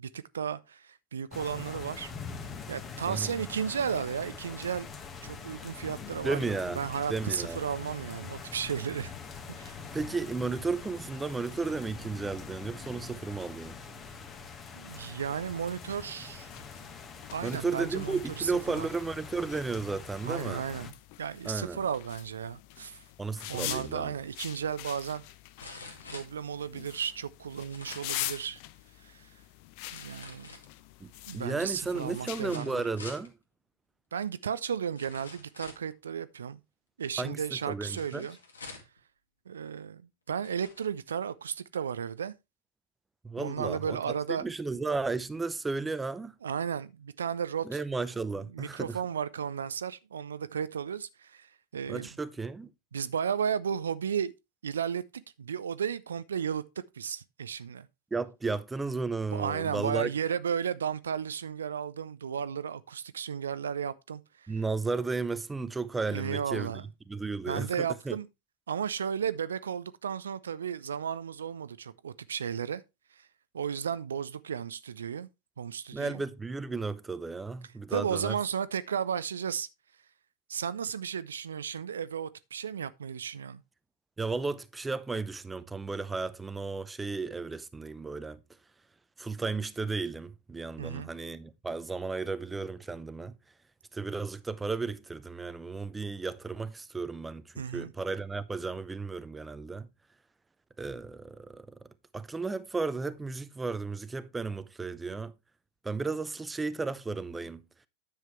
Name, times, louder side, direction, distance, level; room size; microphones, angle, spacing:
voice 1, 0.0-2.1 2.7-4.9 5.2-9.1 9.5-9.8 14.7-16.5 17.3-18.9 20.2-20.9 21.2-23.0 23.5-25.2 26.1-28.6 29.0-29.3 29.9-30.5 31.3-32.8 34.1-36.6 37.0-38.4 39.5-42.3 43.4-44.4 46.4-47.8 48.5-52.1 52.9-54.3 54.6-56.6 56.9-57.9 59.3-64.5 66.1-66.8 67.5-68.3 68.7-72.8 73.1-73.3 73.5-75.3 75.6-76.2 77.9-79.7 80.5-83.6 90.8-91.1 97.6-97.9, right 7 dB, 65° right, 0.5 m, -34 dB
sound 1, 1.3-20.9, left 5 dB, 25° left, 1.6 m, -44 dB
voice 2, 6.2-6.8 7.1-7.6 9.9-13.7 17.4-20.6 21.4-21.8 23.2-24.1 31.0-33.3 37.2-38.3 43.2-46.3 47.6-49.0 51.9-52.7 58.1-60.1 64.5-66.7 67.1-68.2 75.9-78.3 84.2-88.4 89.2-93.4 93.9-99.9 100.8-101.9 102.1-105.3 105.8-107.6, right 4 dB, 10° right, 0.7 m, -34 dB
sound 2, 15.2-32.6, left 15 dB, 45° left, 0.7 m, -44 dB
sound 3, 24.2-24.3 25.6-26.9 27.6-28.5 29.8-31.0 32.2-33.3 34.3-34.4 35.0-35.9 37.8-39.0 39.8-39.9 40.3-40.9 41.5-41.6, left 3 dB, 75° left, 2.2 m, -47 dB
10.0 x 7.3 x 3.2 m
figure-of-eight pair, 90°, 0 cm